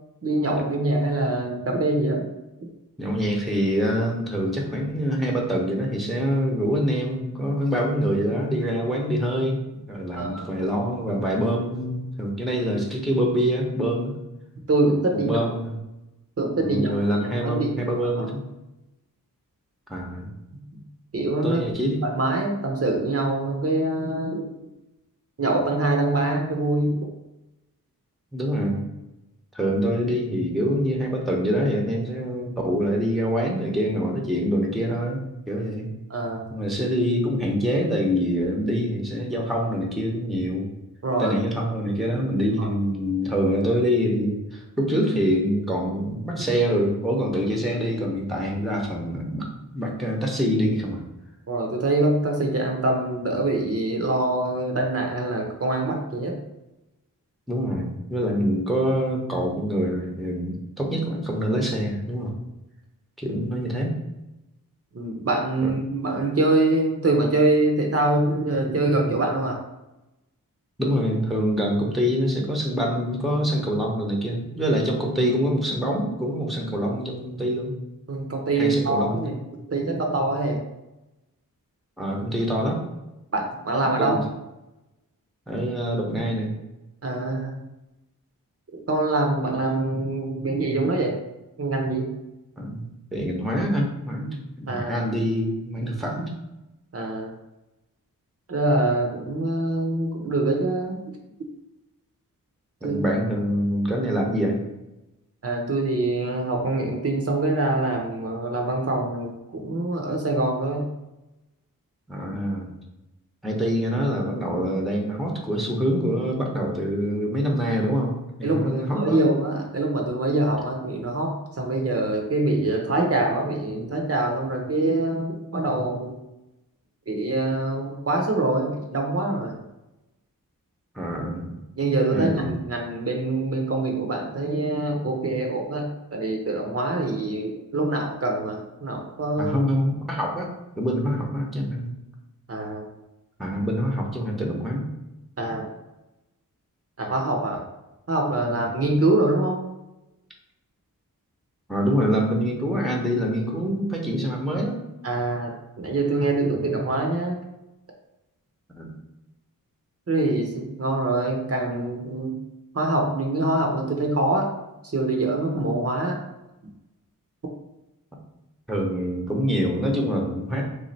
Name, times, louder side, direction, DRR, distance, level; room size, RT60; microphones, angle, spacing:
voice 1, 0.2-2.3 10.2-10.5 14.7-15.4 16.4-16.9 17.2-17.8 18.1-18.3 20.7-20.8 21.1-21.6 22.0-24.5 25.4-27.0 36.1-36.5 41.0-41.4 42.6-42.7 51.5-56.4 64.9-69.6 78.1-79.3 79.7-80.6 83.3-84.2 87.0-87.6 88.9-91.1 91.6-92.1 94.7-94.9 96.9-97.3 98.5-101.0 102.8-103.0 105.4-110.9 118.4-126.2 127.1-129.6 131.8-139.6 142.5-142.9 145.4-145.7 147.0-147.6 148.1-149.6 155.0-155.5 155.8-157.4 160.1-162.4 162.7-164.5 164.8-166.2, right 2 dB, 40° right, 1 dB, 0.7 m, -24 dB
voice 2, 3.0-9.6 9.8-14.2 15.2-15.7 16.6-18.4 19.9-20.3 21.4-22.0 28.3-28.8 29.5-35.9 36.5-40.7 41.2-51.0 57.5-62.3 63.2-63.9 65.6-65.7 70.8-77.8 78.5-79.4 82.0-82.8 84.0-84.2 85.5-86.5 92.6-96.3 102.8-104.6 112.1-112.7 113.4-119.2 130.9-131.6 132.1-132.5 139.4-140.5 140.8-141.9 143.4-144.9 151.7-154.8 158.7-158.9 168.7-170.6, equal, ahead, 0 dB, 0.7 m, -25 dB
3.1 x 2.3 x 4.0 m, 0.95 s
wide cardioid pair, 70°, 35 cm